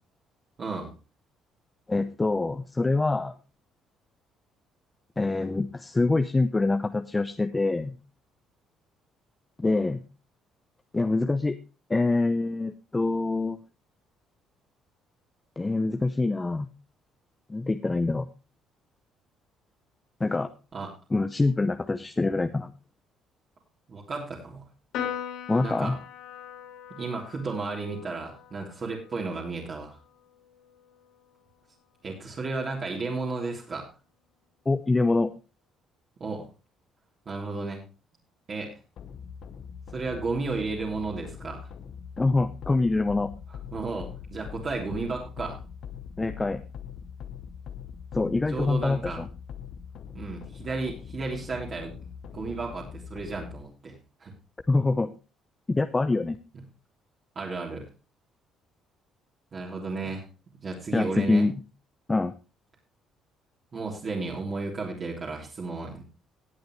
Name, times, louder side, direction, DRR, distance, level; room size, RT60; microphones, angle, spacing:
voice 1, 0.6-0.9 20.7-20.9 23.9-24.6 25.6-25.9 27.0-30.0 32.0-33.9 36.2-36.5 37.2-37.8 38.5-38.7 39.9-41.7 43.7-45.6 48.5-49.2 50.1-51.9 52.3-54.3 57.3-57.9 59.5-60.2 60.6-61.5 63.7-66.0, right 3 dB, 45° right, -3 dB, 3.3 m, -33 dB
voice 2, 1.9-3.3 5.2-7.9 9.6-10.0 10.9-11.6 11.9-13.6 15.6-16.7 17.5-18.3 20.2-20.5 21.1-22.7 25.5-26.0 34.7-35.3 42.2-43.3 46.2-46.6 48.1-49.3 54.7-55.1 55.7-56.4 60.9-61.5 62.1-62.3, left 3 dB, 20° left, 9 dB, 0.8 m, -25 dB
Piano, 24.9-31.6, left 9 dB, 80° left, 3.7 m, -41 dB
sound 1, 39.0-53.6, left 7 dB, 60° left, 1.0 m, -42 dB
18.5 x 7.9 x 3.2 m, 0.31 s
cardioid pair, 85°, 0 cm